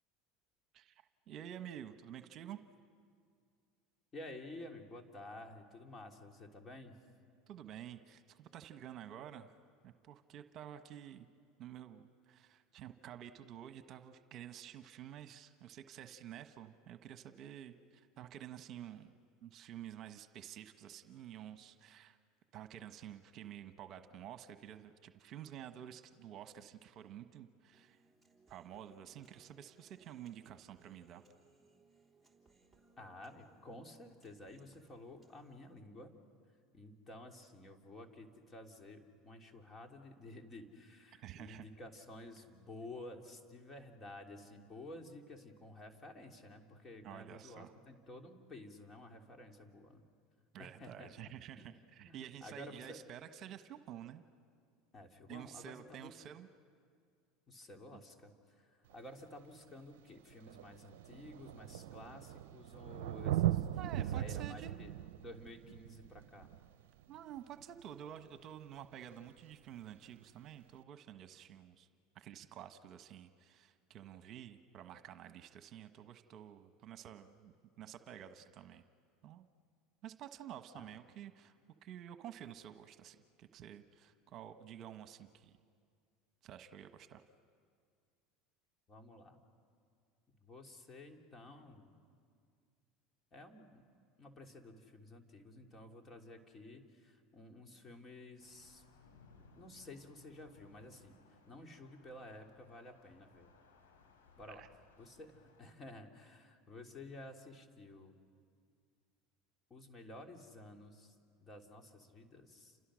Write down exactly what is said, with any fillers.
E aí, amigo, tudo bem contigo? E aí, amigo, boa tarde, tudo massa, você tá bem? Tudo bem. Desculpa estar te ligando agora, é porque eu tava aqui no meu. Tinha, acabei tudo hoje e tava querendo assistir um filme, mas eu sei que você é cinéfilo, aí eu queria saber. Tava querendo, assim, um- uns filmes mais específicos, assim, uns. Tava querendo, assim, fiquei meio empolgado com o Oscar, eu queria, tipo, filmes ganhadores que- do Oscar, assim, que foram muito famosos, assim, queria saber se você tinha alguma indicação pra me dar. Ah, amigo, com certeza, aí você falou a minha língua. Então, assim, eu vou aqui te trazer uma enxurrada de, de, de, de indicações boas, de verdade, assim, boas e que, assim, com referência, né? Porque Olha ganhador do só, Oscar tem todo um peso, né? Uma referência boa. verdade. E a gente Agora sai- já você... espera que seja filmão, né? É, Tem um filmão. Agora você selo, tá tem um selo. buscando o selo Oscar. Agora você tá buscando o quê? Filmes mais antigos, mais clássicos ou esses que É, pode saíram ser mais de de... dois mil e quinze pra cá? Não, pode ser tudo. Eu, eu tô numa pegada muito de filmes antigos também, tô gostando de assistir uns, aqueles clássicos assim que eu não vi pra marcar na lista assim, eu tô gostou, tô nessa nessa pegada assim também. Então, mas pode ser novos também, o que o que eu confio no seu gosto assim. O que que você qual diga um assim que você acha que eu ia gostar? Vamos lá. Você, então, é um, um apreciador de filmes antigos, então eu vou trazer aqui um- uns filmes. Não sei se você já viu, mas assim, não julgue pela época, vale a pena ver. Bora lá. Você, você já assistiu Os Melhores Anos das Nossas Vidas?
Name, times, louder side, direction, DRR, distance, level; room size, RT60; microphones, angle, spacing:
voice 1, 0.7-2.6 7.5-9.5 9.8-11.3 11.6-19.1 19.4-22.2 22.5-28.0 28.5-31.2 41.2-41.6 47.0-47.7 50.5-54.2 55.3-56.5 57.9-58.0 63.8-64.7 67.1-71.9 72.1-78.8 79.2-79.5 80.0-81.6 81.8-85.6 86.4-87.2 104.5-104.7, right 10 dB, 50° right, 9 dB, 1.2 m, -50 dB
voice 2, 4.1-7.0 33.0-36.1 36.7-50.0 50.6-51.7 52.1-53.0 54.9-56.1 57.5-63.7 64.0-64.9 65.2-66.5 80.7-80.9 88.9-89.4 90.3-91.9 93.3-93.9 94.2-98.8 99.6-103.5 104.4-104.6 105.0-108.1 109.7-112.8, left 2 dB, 25° left, 3 dB, 3.1 m, -52 dB
Human voice, 27.7-35.7, right 3 dB, ahead, 3.9 m, -69 dB
Thunder, 58.9-59.0 60.0-60.1 60.3-67.6 69.3-69.4, right 13 dB, 75° right, 0.6 m, -39 dB
Thunder / Rain, 98.4-105.8, left 4 dB, 90° left, 4.5 m, -65 dB
29.5 x 27.0 x 6.4 m, 2.1 s
hypercardioid pair, 90°, 0 cm